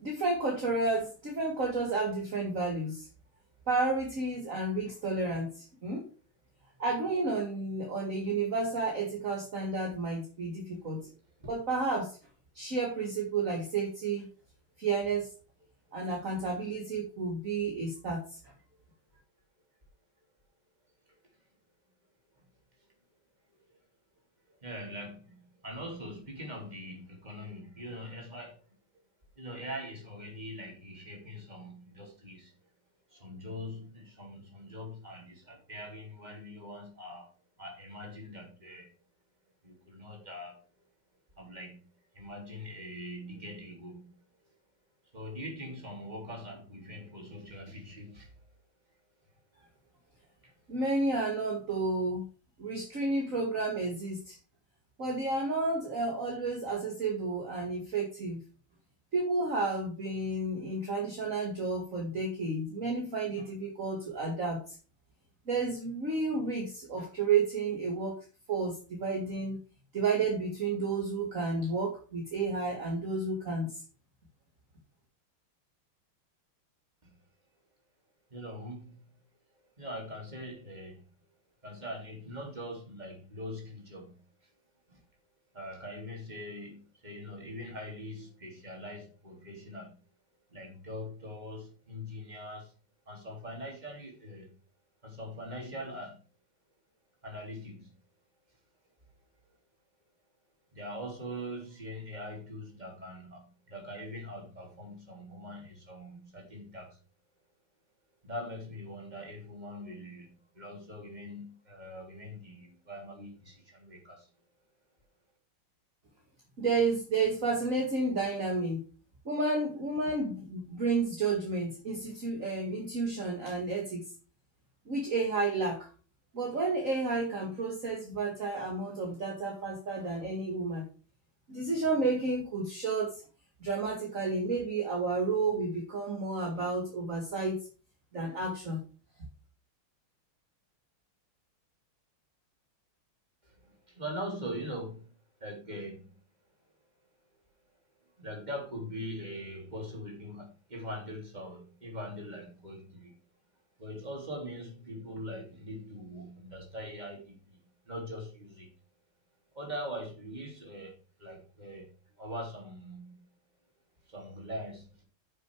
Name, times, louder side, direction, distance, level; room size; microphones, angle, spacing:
voice 1, 0.0-3.1 3.7-6.0 6.8-11.0 11.5-12.2 12.6-14.3 14.8-15.3 15.9-18.4 50.7-52.2 52.6-54.4 55.0-58.4 59.1-64.8 65.5-68.1 68.5-69.6 69.9-73.8 116.6-118.8 119.3-124.0 124.9-125.9 126.3-130.8 131.5-133.2 133.6-137.6 138.1-138.8, right 3 dB, 40° right, 2.4 m, -31 dB
voice 2, 10.7-11.1 11.4-11.5 22.8-22.9 23.7-23.8 24.5-28.6 29.4-32.6 33.1-37.3 37.6-38.9 39.6-40.6 41.4-44.2 45.1-48.5 50.4-50.5 77.0-77.2 78.3-79.1 79.5-81.0 81.6-84.5 84.9-85.0 85.5-90.0 90.5-92.7 93.1-94.6 95.0-96.2 97.2-98.0 100.7-107.0 108.2-114.3 143.4-145.1 145.4-146.2 148.2-153.2 153.8-157.6 157.9-158.7 159.5-163.3 164.0-165.0, equal, 20° right, 3.4 m, -42 dB
9.7 x 6.8 x 4.8 m
omnidirectional pair, 2.4 m